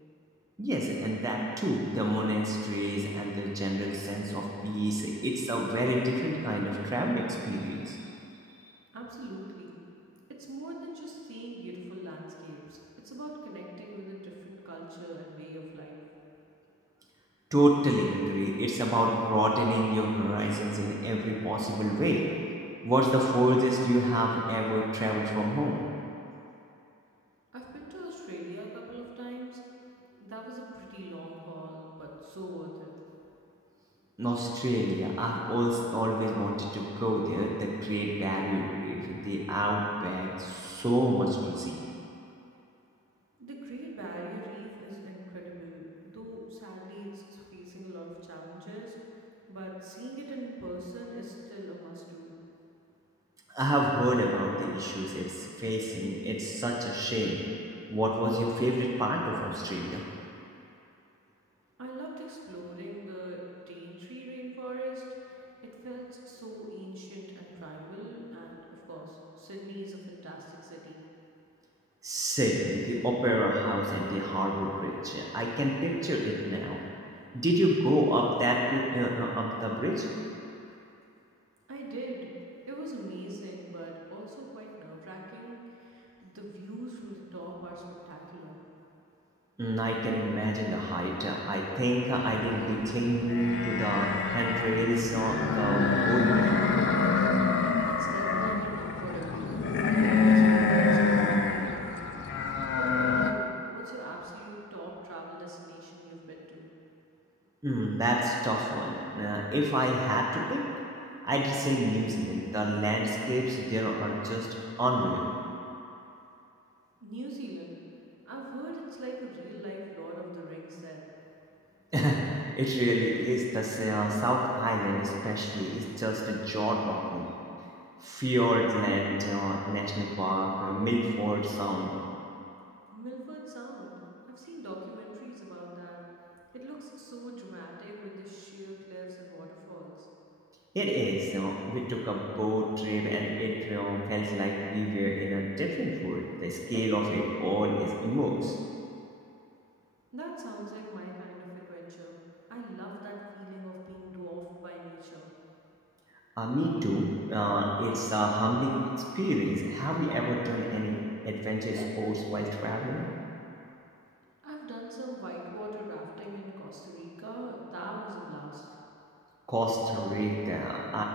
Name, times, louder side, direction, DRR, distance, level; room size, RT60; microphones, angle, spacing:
voice 1, 0.6-8.0 17.5-22.2 22.8-25.8 34.2-41.8 53.5-57.4 57.9-60.0 72.0-76.8 77.3-80.1 89.6-96.5 107.6-110.6 111.2-114.5 114.8-115.3 121.9-127.3 128.0-131.9 140.7-148.6 156.4-158.8 159.1-160.9 161.2-163.0 169.5-171.0, equal, 15° right, -1 dB, 0.6 m, -29 dB
voice 2, 8.9-9.8 10.4-12.8 13.0-16.0 27.5-29.6 30.2-32.9 43.4-49.0 49.5-52.3 61.8-65.4 65.8-71.0 81.7-82.3 82.7-88.6 97.9-102.1 102.7-106.7 117.0-117.8 118.2-121.0 132.9-136.0 136.5-140.1 150.1-152.2 152.5-155.3 164.4-168.8, right 1 dB, 65° right, -1 dB, 0.9 m, -42 dB
sound 1, 92.1-103.3, left 4 dB, 55° left, 0.3 m, -26 dB
6.7 x 6.2 x 3.1 m, 2.8 s
head